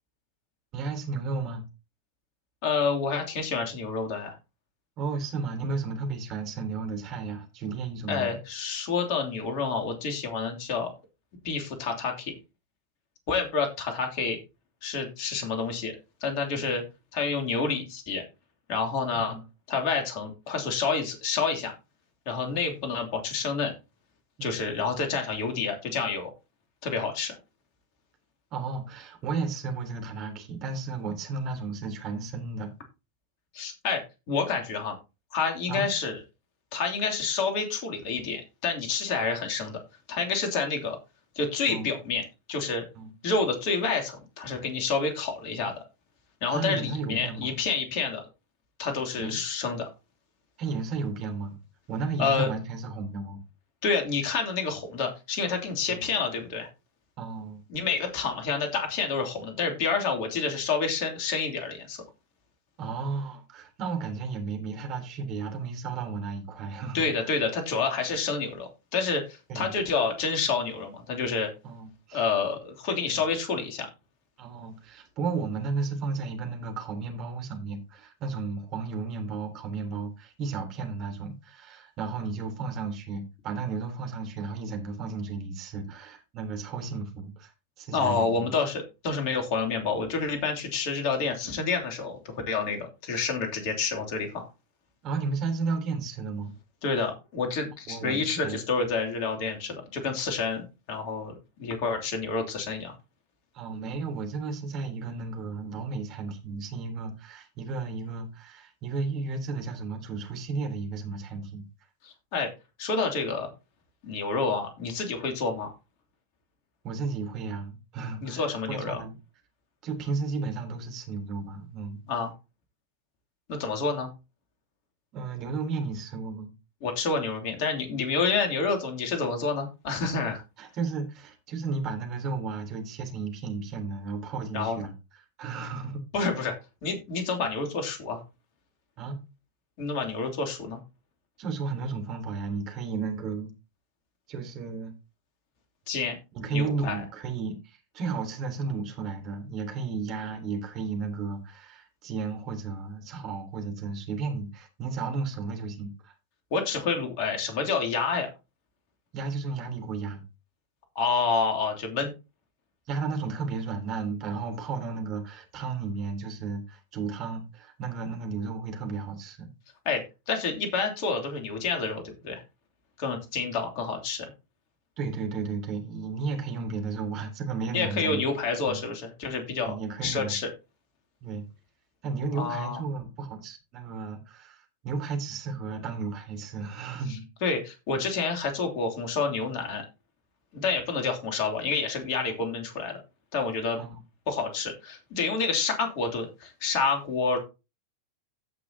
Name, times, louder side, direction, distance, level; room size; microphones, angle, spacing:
voice 1, 0.7-1.7 5.0-8.3 16.5-16.6 19.2-19.4 24.4-24.7 28.5-32.7 35.7-35.9 41.7-41.9 42.9-43.1 46.5-47.5 49.2-49.3 50.6-51.6 51.9-53.4 55.9-56.0 57.2-57.6 62.8-67.3 69.5-69.7 71.6-72.2 73.2-73.3 74.4-87.5 87.8-88.5 91.4-91.6 93.1-93.2 95.0-96.5 97.9-98.6 103.5-111.7 116.8-119.2 119.8-122.0 125.1-126.5 130.6-136.0 139.0-139.2 141.4-143.5 144.3-144.9 146.3-156.1 159.1-160.2 162.9-169.5 175.0-178.3 178.7-178.8 179.7-180.4 181.2-181.5 182.0-187.2 193.8-194.0, right 4 dB, 35° right, 3.5 m, -33 dB
voice 2, 2.6-4.3 8.1-10.9 11.4-12.4 13.3-14.4 14.8-15.9 16.2-16.8 17.1-18.2 18.7-19.3 19.7-21.7 22.3-23.7 24.4-26.3 26.8-27.3 33.5-34.0 34.3-35.0 35.3-36.2 36.7-39.8 40.1-41.0 41.4-42.8 43.2-45.8 46.4-48.2 48.8-49.8 52.2-52.5 53.8-56.7 57.7-62.0 66.9-71.5 72.1-73.9 87.9-94.5 96.8-102.9 112.0-112.5 112.8-113.5 114.0-115.7 118.2-119.0 122.1-122.3 123.5-124.1 126.8-130.4 134.5-134.8 136.1-136.6 136.8-138.2 139.8-140.8 145.9-146.2 146.5-147.0 156.5-158.3 160.9-162.1 169.8-172.4 173.0-174.3 177.7-179.7 180.0-180.5 182.3-182.8 187.4-189.8 190.5-193.0 193.3-193.8 194.3-197.4, left 4 dB, 45° left, 2.9 m, -28 dB
16.5 x 6.1 x 2.8 m
figure-of-eight pair, 90°, 0 cm